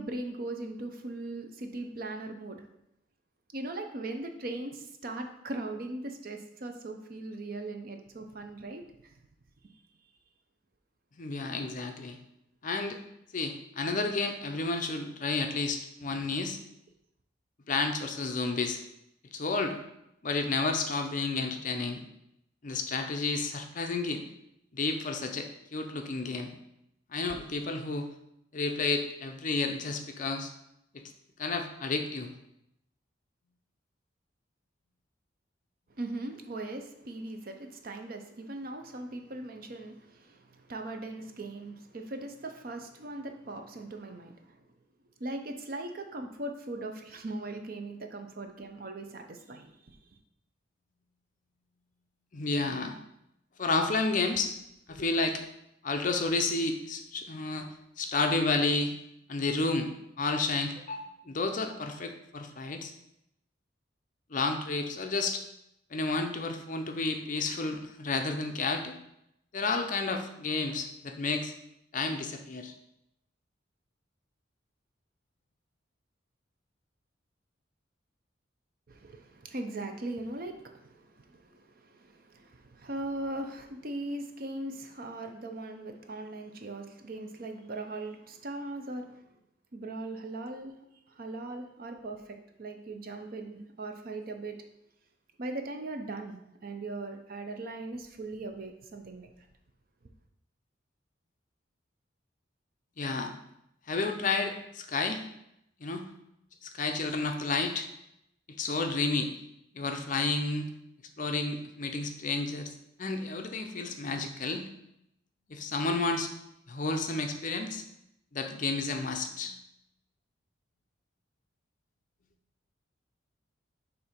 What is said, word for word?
brain goes into full city planner mode. You know, like when the trains start crowding, the stress also feel real and yet so fun, right? Yeah, exactly. And see, another game everyone should try at least one is Plants versus Zombies. It's old, but it never stopped being entertaining. The strategy is surprisingly deep for such a cute looking game. I know people who replay it every year just because it's kind of addictive. Mm-hmm. O S, P V Z, it's timeless. Even now, some people mention tower dense games if it is the first one that pops into my mind. Like it's like a comfort food of mobile game with the comfort game, always satisfying. Yeah. For offline games, I feel like Altos Odyssey, uh, Stardew Valley, and The Room all shine. Those are perfect for flights, long trips, or just when you want your phone to be peaceful rather than chaotic. They're all kind of games that makes time disappear. Exactly, you know, like uh, these games are the one with online chaos games like Brawl Stars or Brawl Halal. Halal are perfect. Like you jump in or fight a bit. By the time you're done and your adrenaline is fully awake, something like that. Yeah. Have you tried Sky? You know, Sky Children of the Light? It's so dreamy. You are flying, exploring, meeting strangers, and everything feels magical. If someone wants a wholesome experience, that game is a must.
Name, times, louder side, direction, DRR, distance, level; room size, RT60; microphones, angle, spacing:
voice 1, 0.0-2.7 3.5-8.8 16.1-16.3 35.9-44.6 45.2-50.0 78.9-89.2 89.7-90.7 91.1-94.6 95.4-99.3, right 2 dB, 50° right, 5 dB, 0.6 m, -39 dB
voice 2, 11.2-12.2 12.6-13.0 13.3-16.6 17.7-18.8 19.3-19.8 20.2-22.0 22.6-24.2 24.7-26.5 27.1-28.1 28.5-30.5 30.9-31.0 31.4-32.3 52.3-53.0 53.6-54.6 54.9-55.4 55.8-57.7 58.0-58.9 59.3-59.9 60.2-62.9 64.3-65.4 65.9-69.0 69.5-71.5 71.9-72.7 103.0-103.3 103.9-105.2 105.8-106.1 106.6-107.9 108.5-109.3 109.7-110.7 111.2-112.7 113.0-114.7 115.5-116.3 116.7-117.9 118.3-119.6, left 3 dB, 45° left, 5 dB, 0.6 m, -31 dB
6.9 x 2.7 x 5.1 m, 0.81 s
head